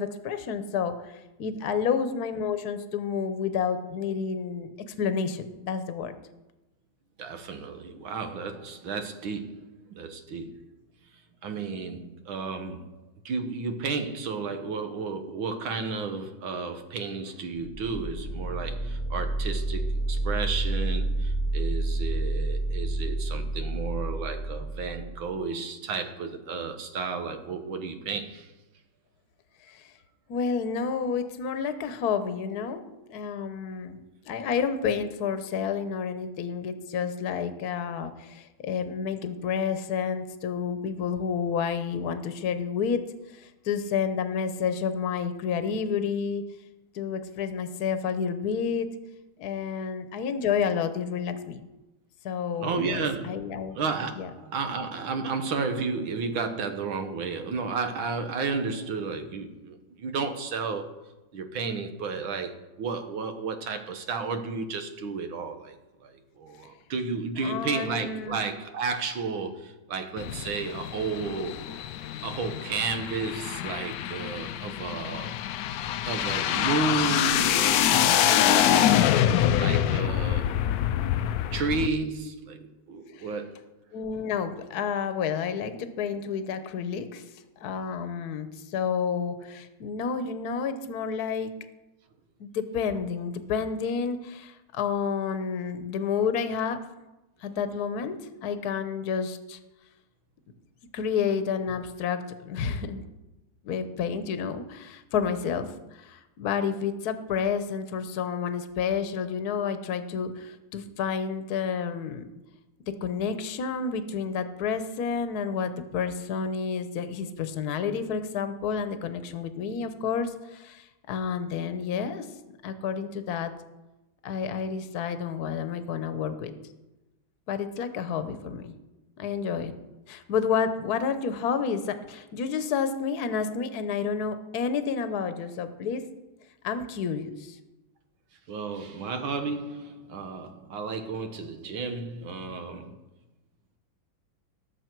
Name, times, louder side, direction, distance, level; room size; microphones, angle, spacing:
voice 1, 0.0-6.1 29.7-29.9 30.3-32.8 33.1-34.0 34.3-43.0 43.3-46.4 46.9-48.9 49.4-51.7 52.2-53.8 54.2-54.3 67.4-68.4 83.1-83.3 83.9-87.2 87.6-91.5 92.4-96.8 97.4-99.6 100.9-103.0 103.6-112.3 113.0-122.3 122.6-123.5 124.2-126.5 127.5-128.7 129.2-129.7 130.1-136.1 136.6-137.6, left 6 dB, 60° left, 1.3 m, -30 dB
voice 2, 7.2-10.6 11.4-28.5 52.6-53.3 53.8-61.0 61.3-71.6 72.2-75.3 76.1-79.2 79.6-80.5 81.5-83.5 138.5-143.0, right 4 dB, 90° right, 1.9 m, -32 dB
sound 1, 17.6-25.3, right 2 dB, 30° left, 1.1 m, -29 dB
sound 2, 70.2-81.9, left 11 dB, 75° left, 0.8 m, -25 dB
18.5 x 6.9 x 4.6 m
omnidirectional pair, 2.1 m